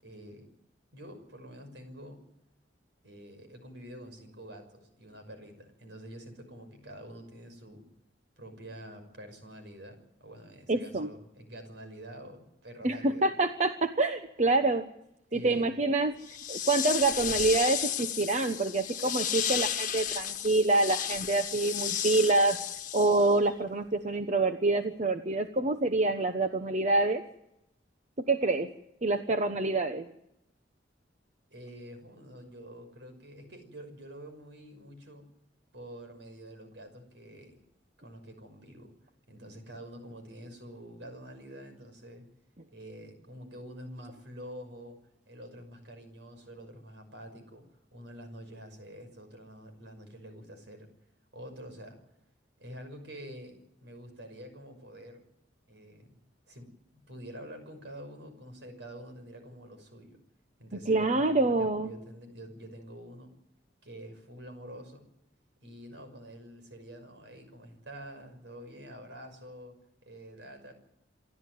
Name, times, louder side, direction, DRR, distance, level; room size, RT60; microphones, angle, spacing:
voice 1, 0.0-0.5 0.9-2.2 3.0-7.9 8.4-13.3 15.3-15.7 31.5-35.3 35.7-37.6 38.0-38.9 39.3-42.2 42.7-45.0 45.3-47.6 47.9-50.9 51.3-52.0 52.6-55.2 55.7-56.2 56.5-60.2 60.6-63.3 63.8-65.0 65.6-69.8 70.0-70.7, equal, 70° right, 7 dB, 6.1 m, -47 dB
voice 2, 10.7-11.1 12.8-14.9 15.3-16.2 16.5-22.6 22.9-27.2 28.3-28.7 29.0-30.1 60.9-61.9, right 2 dB, 40° right, 7 dB, 1.0 m, -26 dB
sound 1, 16.2-23.5, left 10 dB, 45° left, 1.4 m, -33 dB
28.0 x 12.5 x 9.4 m, 0.84 s
head